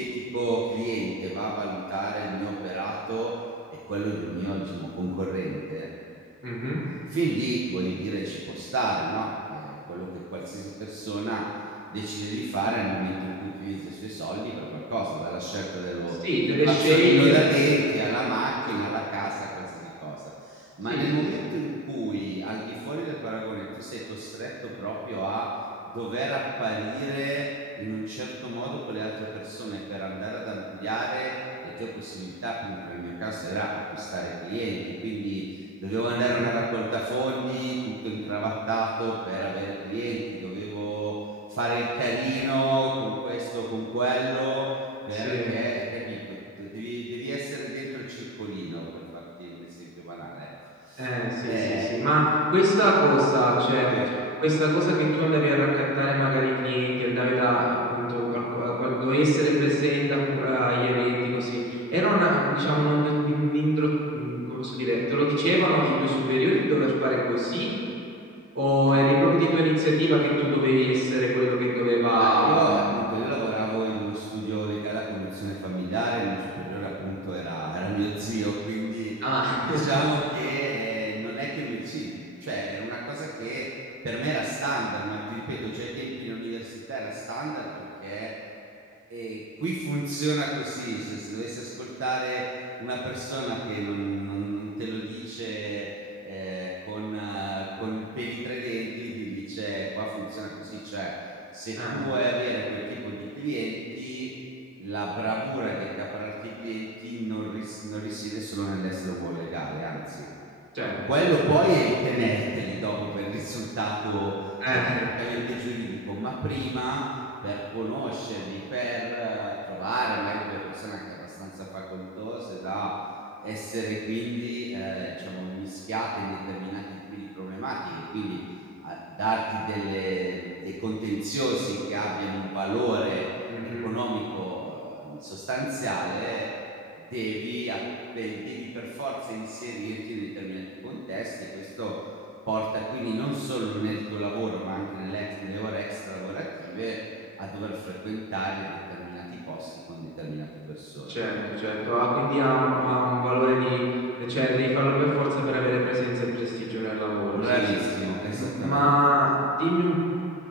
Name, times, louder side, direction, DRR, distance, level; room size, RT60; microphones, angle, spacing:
voice 1, 0.0-3.3 3.9-5.9 7.1-11.5 11.9-16.2 16.6-25.5 25.9-27.5 27.8-31.3 31.6-41.1 41.5-44.7 45.1-46.2 46.6-50.5 50.8-51.1 51.5-52.0 53.9-54.1 72.1-79.2 79.6-83.7 84.0-88.3 89.1-92.5 92.8-95.9 96.2-101.1 101.5-104.3 104.8-110.3 111.1-117.0 117.4-122.9 123.4-128.4 128.8-133.3 133.8-136.5 137.1-137.8 138.1-142.0 142.5-147.0 147.4-151.1 157.3-159.1, right 2 dB, 70° right, -3 dB, 0.5 m, -30 dB
voice 2, 6.4-6.9 16.2-17.5 18.7-18.8 20.9-21.2 36.1-36.4 45.1-45.5 51.0-53.9 54.4-67.7 68.5-72.8 79.2-79.9 101.8-102.0 110.7-110.9 114.6-115.0 133.5-133.9 151.1-153.8 154.2-157.6 158.3-160.0, equal, 55° right, -6 dB, 1.5 m, -24 dB
9.9 x 3.4 x 3.3 m, 2.6 s
head